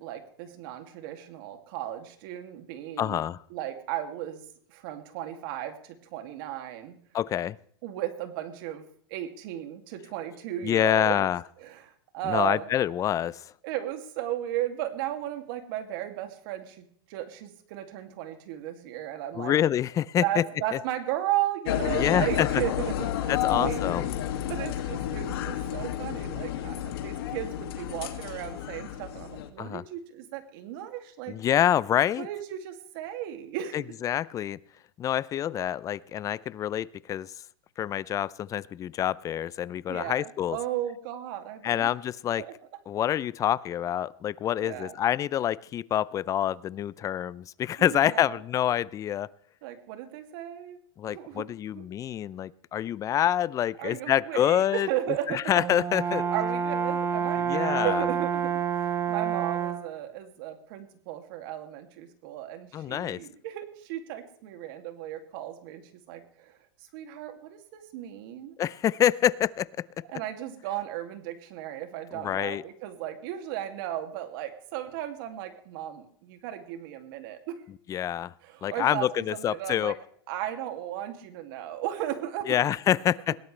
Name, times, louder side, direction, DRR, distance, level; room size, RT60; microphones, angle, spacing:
voice 1, 0.0-3.2 3.5-4.4 4.7-7.0 7.8-11.3 11.6-12.7 13.6-19.5 20.2-24.1 24.5-31.4 32.2-33.8 39.9-41.9 42.4-42.5 44.6-44.9 47.8-48.4 49.6-50.8 51.1-51.5 51.7-51.9 53.8-55.4 56.1-65.8 66.1-66.6 66.9-68.5 70.1-77.6 78.4-79.9 80.3-82.6, right 12 dB, 55° right, 6 dB, 2.6 m, -35 dB
voice 2, 3.0-3.4 7.1-7.6 10.6-11.4 12.2-13.4 19.4-20.4 20.7-20.8 21.9-22.5 23.3-24.1 29.6-29.8 31.3-32.3 33.7-34.6 35.0-37.3 37.8-40.6 41.6-42.4 42.9-49.3 51.0-54.9 55.3-56.2 57.5-58.0 62.7-63.2 68.6-69.7 72.1-72.6 77.9-78.3 78.6-79.9 82.5-83.4, left 11 dB, 25° left, 20 dB, 0.5 m, -27 dB
sound 1, 21.7-29.5, left 11 dB, 65° left, 2.3 m, -31 dB
Brass instrument, 55.6-60.0, right 7 dB, 20° right, 0.9 m, -28 dB
21.5 x 17.0 x 3.3 m, 0.63 s
hypercardioid pair, 130°, 13 cm